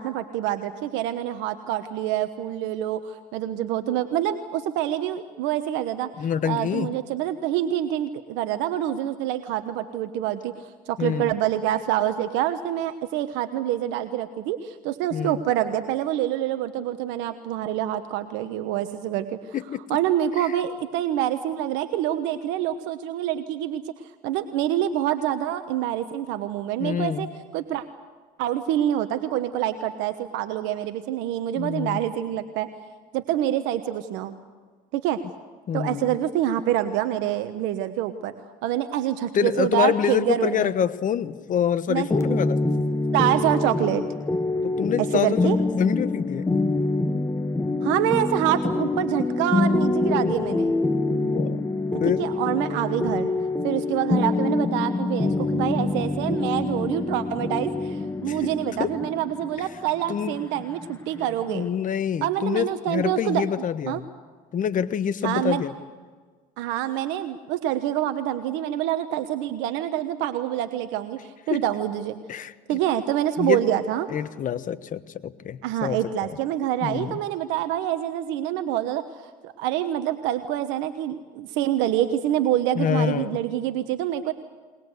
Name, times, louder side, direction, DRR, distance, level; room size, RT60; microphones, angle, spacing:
voice 1, 0.0-6.1 6.4-10.5 10.9-19.5 19.9-23.8 24.2-27.3 27.5-27.8 28.4-32.7 33.1-34.3 34.9-35.2 35.7-38.3 38.6-40.7 41.9-42.4 43.1-44.0 45.0-45.6 47.8-50.8 51.9-53.3 53.6-61.7 62.2-63.5 63.9-64.0 65.2-65.6 66.6-72.2 72.7-74.1 75.6-84.3, right 12 dB, 80° right, 9 dB, 1.2 m, -26 dB
voice 2, 6.2-6.9 11.0-11.3 15.1-15.4 19.5-19.8 20.4-20.5 26.8-27.3 31.5-32.0 35.7-36.2 39.3-42.7 44.6-45.4 45.7-46.5 50.1-50.4 51.1-51.6 52.0-52.2 58.3-58.4 58.8-58.9 60.1-60.3 61.5-64.1 64.5-65.7 71.5-71.6 72.3-72.8 73.4-73.6 74.1-76.4 76.8-77.2 82.7-83.4, left 8 dB, 45° left, 12 dB, 1.2 m, -26 dB
sound 1, 42.1-61.7, left 3 dB, 15° left, 1.1 m, -26 dB
22.0 x 20.5 x 8.1 m, 1.4 s
supercardioid pair, 95°, 19 cm